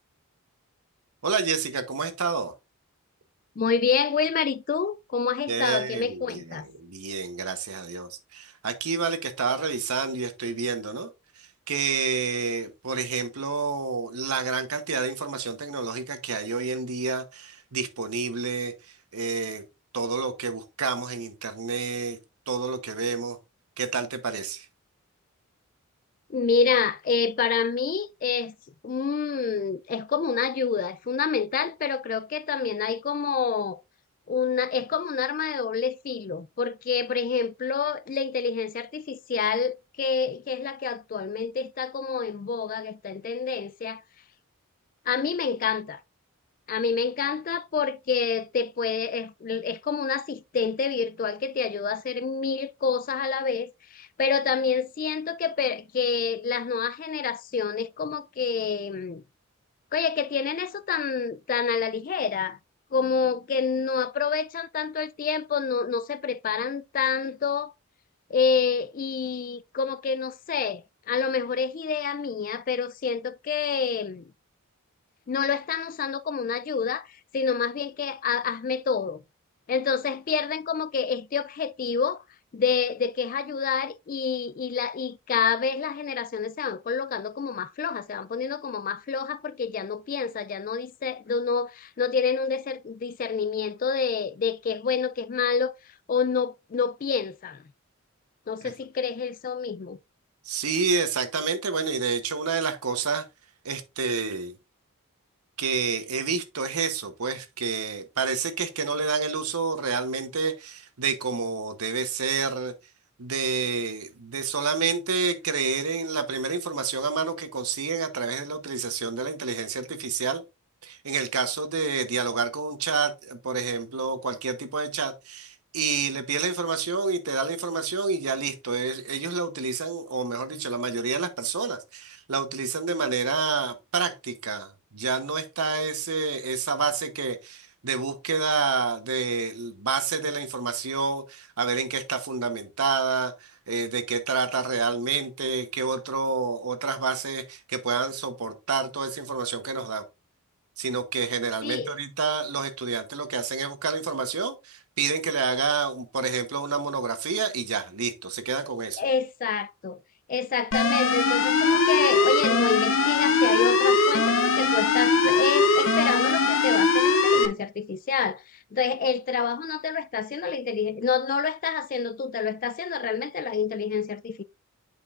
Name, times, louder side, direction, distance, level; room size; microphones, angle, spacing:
voice 1, 1.2-2.5 5.5-11.1 11.7-18.7 19.1-19.6 19.9-22.2 22.5-23.4 23.8-24.7 100.5-103.2 103.6-104.5 105.6-112.7 113.2-120.4 120.8-150.0 150.8-159.0, right 5 dB, 85° right, 1.0 m, -28 dB
voice 2, 3.6-6.7 26.3-28.5 28.8-33.8 34.3-44.0 45.1-46.0 46.7-59.2 59.9-62.6 62.9-67.7 68.3-70.8 71.1-74.3 75.3-77.1 77.3-79.2 79.7-82.2 82.5-95.7 96.1-97.6 98.5-100.0 151.6-151.9 159.0-160.0 160.3-174.4, left 6 dB, 40° left, 0.3 m, -27 dB
sound 1, 160.7-167.4, left 4 dB, 60° left, 0.7 m, -21 dB
9.7 x 5.3 x 2.5 m
head